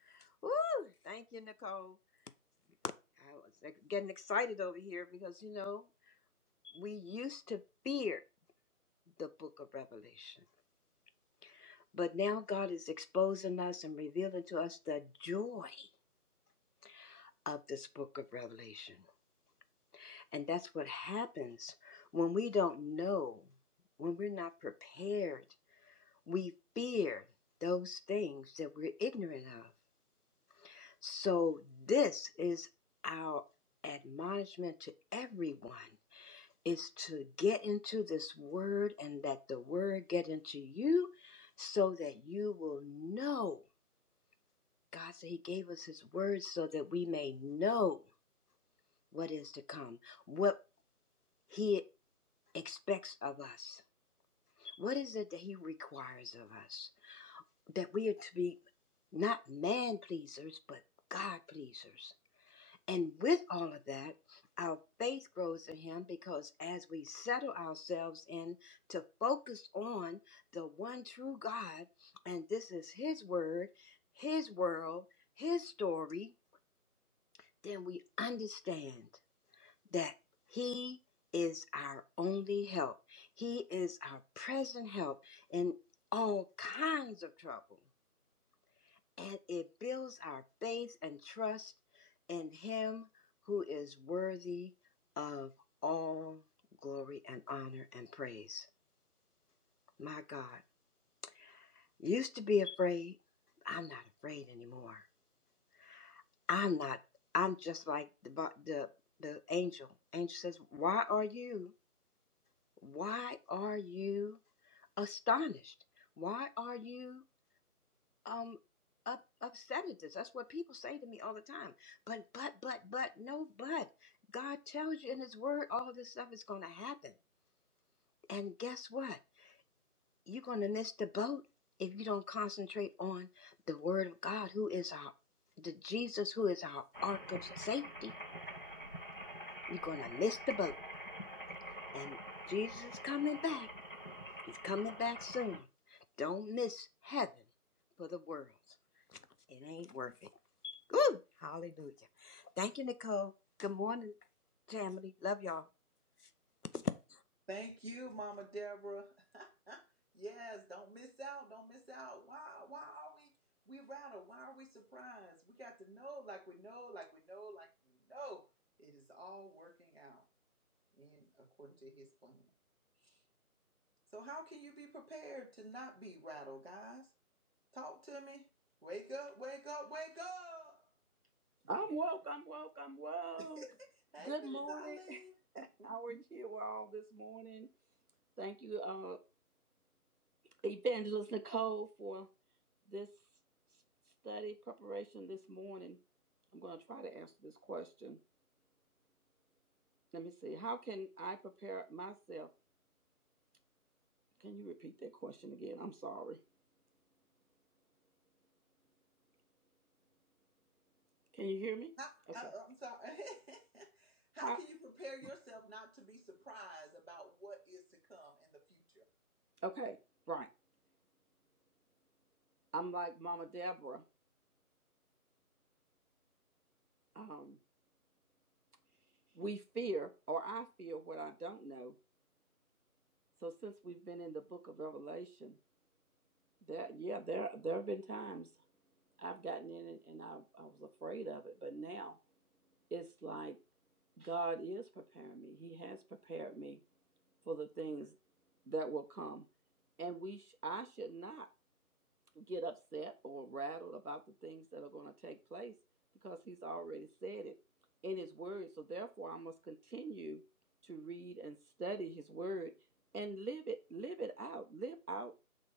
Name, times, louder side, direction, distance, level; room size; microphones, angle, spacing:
voice 1, 0.1-2.0 3.2-5.8 6.7-8.2 9.2-10.4 11.4-15.9 16.8-19.0 19.9-23.5 24.0-25.4 25.9-26.0 26.3-27.2 27.6-29.7 30.6-32.7 33.0-33.4 33.8-43.6 44.9-48.0 49.1-50.6 51.5-51.8 52.5-53.8 54.6-57.4 57.7-58.6 59.1-60.8 61.1-62.1 62.5-75.0 75.4-76.3 77.6-79.1 79.6-80.1 80.5-81.0 81.3-85.8 86.1-87.6 89.2-91.7 92.0-93.1 93.5-94.7 95.2-95.5 95.8-96.4 96.8-98.7 100.0-100.6 101.2-101.7 102.0-103.2 103.6-105.1 105.8-106.2 106.5-107.0 107.3-108.9 109.2-111.7 112.8-114.4 115.0-115.7 116.2-117.2 118.2-118.6 119.1-127.1 128.3-129.5 130.3-131.4 131.8-135.1 135.6-138.1 139.7-140.8 141.9-142.2 142.5-143.7 144.5-147.3 148.0-148.5 149.1-149.2 149.5-150.3 150.6-151.9 152.2-153.3 153.6-154.1 154.7-155.6 156.7-156.8, left 5 dB, 80° left, 0.9 m, -38 dB
sound 1, 136.9-145.6, equal, 35° left, 1.1 m, -47 dB
voice 2, 157.5-159.9 160.1-163.3 163.7-168.5 168.8-170.2 171.0-172.5 174.1-177.1 177.7-178.5 178.8-180.8 183.4-185.9 212.0-217.8 218.1-219.0, right 1 dB, 40° right, 2.1 m, -49 dB
voice 3, 181.7-183.7 184.2-185.2 185.5-187.7 188.4-189.2 190.6-192.3 192.9-193.1 194.2-196.0 196.5-198.2 200.1-202.5 204.4-206.4 211.3-211.9 212.3-212.4 214.4-214.6 215.2-215.3 219.6-220.0 220.3-220.5 222.7-224.0 227.1-227.6 229.3-232.0 233.4-235.6 236.6-238.5 239.2-242.2 242.9-243.6 244.2-246.8 247.5-248.1 248.7-249.5 250.0-251.5 252.3-255.7 256.2-257.5 258.0-260.4 260.8-262.7 263.1-265.3, right 2 dB, 75° right, 1.5 m, -42 dB
6.8 x 3.8 x 5.5 m
figure-of-eight pair, 180°, 45 cm